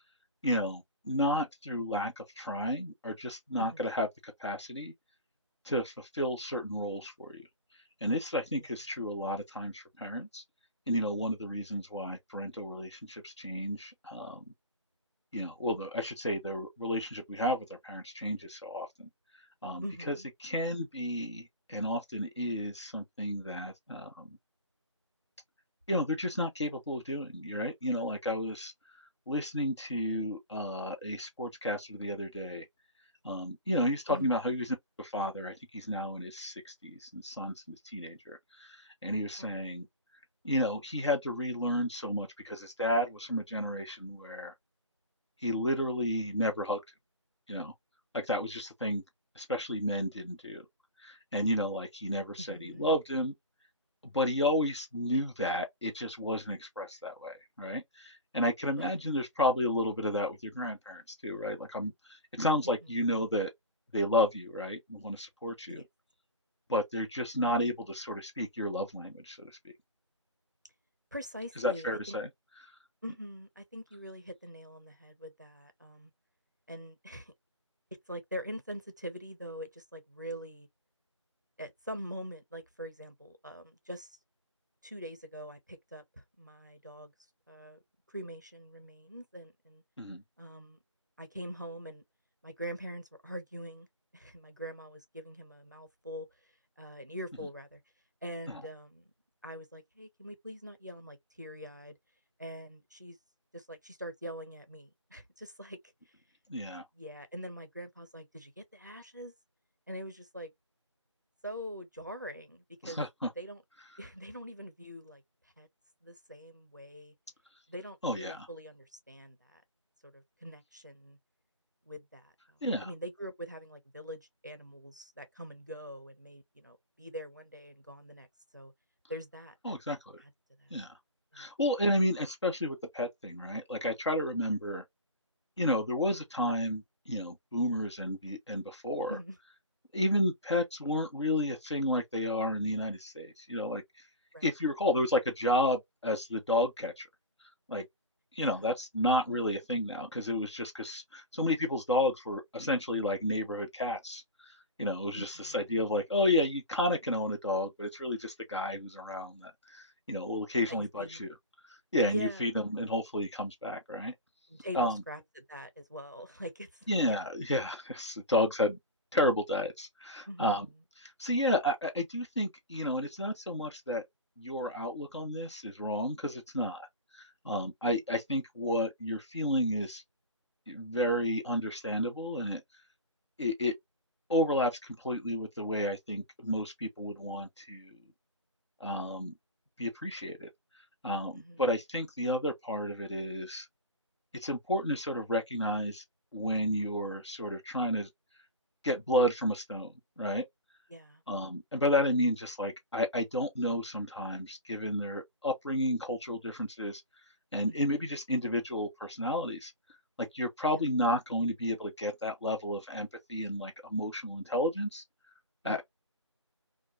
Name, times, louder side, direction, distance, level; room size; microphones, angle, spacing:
voice 1, 0.4-4.9 5.7-7.5 8.0-10.4 10.9-14.4 15.3-19.1 19.6-20.1 20.4-24.4 25.9-28.7 29.3-32.6 33.2-34.6 35.0-38.8 39.0-39.9 40.4-44.5 45.4-46.8 47.5-47.7 48.1-49.0 49.4-50.6 51.0-53.3 54.1-61.9 62.3-63.5 63.9-65.8 66.7-69.5 71.6-72.3 90.0-90.2 98.5-98.6 106.5-106.8 112.8-113.3 118.0-118.5 122.6-122.9 129.6-130.2 130.7-130.9 131.3-134.8 135.6-139.2 139.9-143.8 144.4-147.1 147.7-147.8 148.3-154.2 154.8-161.3 161.9-164.1 164.7-165.0 166.9-168.8 169.1-170.7 171.0-174.0 174.4-176.9 177.1-180.0 180.7-182.6 183.4-183.7 184.3-187.9 188.8-189.3 189.8-190.5 191.0-193.7 194.3-196.0 196.3-198.1 198.8-200.4 201.3-207.0 207.5-209.7 210.2-215.0 215.6-215.8, left 1 dB, 65° left, 1.0 m, -32 dB
voice 2, 19.8-20.3 34.1-34.3 39.4-39.5 52.4-52.9 58.7-58.9 62.6-63.0 65.7-65.8 67.4-67.6 71.1-72.2 73.0-76.1 76.7-77.3 78.1-80.7 81.6-84.2 84.8-87.1 87.5-87.8 88.1-89.8 90.4-90.8 91.2-92.0 92.4-93.9 94.1-96.3 96.8-97.8 98.2-99.1 99.4-102.0 102.4-103.2 103.5-105.8 107.0-109.3 109.9-110.5 111.4-113.0 113.4-113.6 114.0-115.2 115.6-115.7 116.0-117.1 117.7-119.6 120.0-121.2 121.9-128.3 128.5-128.7 129.1-129.8 130.2-130.3 130.6-130.7 131.3-131.5 139.1-139.4 144.3-144.5 148.4-148.6 155.1-155.7 160.7-161.2 162.0-162.5 164.5-167.2 170.3-170.8 191.3-191.6 200.9-201.2 207.7-207.8 210.7-210.8 215.6-215.8, equal, 35° right, 0.5 m, -43 dB
3.0 x 2.2 x 2.7 m
figure-of-eight pair, 170°, 16 cm